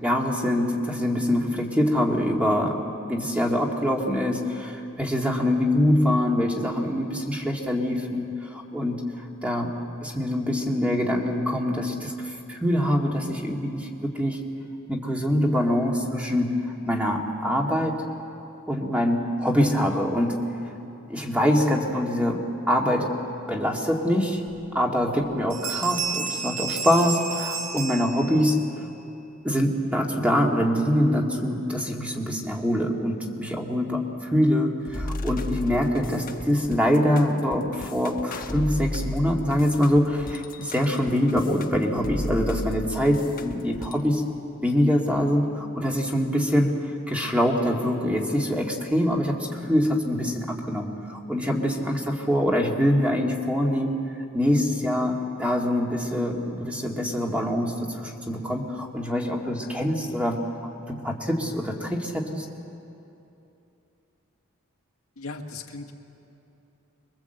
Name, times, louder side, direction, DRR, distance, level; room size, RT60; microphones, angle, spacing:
voice 1, 0.0-2.8 3.1-9.0 9.4-9.7 10.0-14.4 14.9-18.0 18.7-20.4 21.1-23.1 23.5-24.4 24.7-28.6 29.4-44.2 44.6-46.7 47.1-54.0 54.3-60.4 60.9-62.5, equal, 5° right, 0 dB, 2.1 m, -24 dB
sound 1, 24.5-24.6 25.0-25.2 25.5-28.7, right 5 dB, 80° right, 3.5 m, -32 dB
sound 2, 34.9-44.0, left 2 dB, 40° left, 1.1 m, -34 dB
voice 2, 65.2-65.9, left 3 dB, 80° left, 1 dB, 1.8 m, -37 dB
25.5 x 22.0 x 8.0 m, 2.8 s
head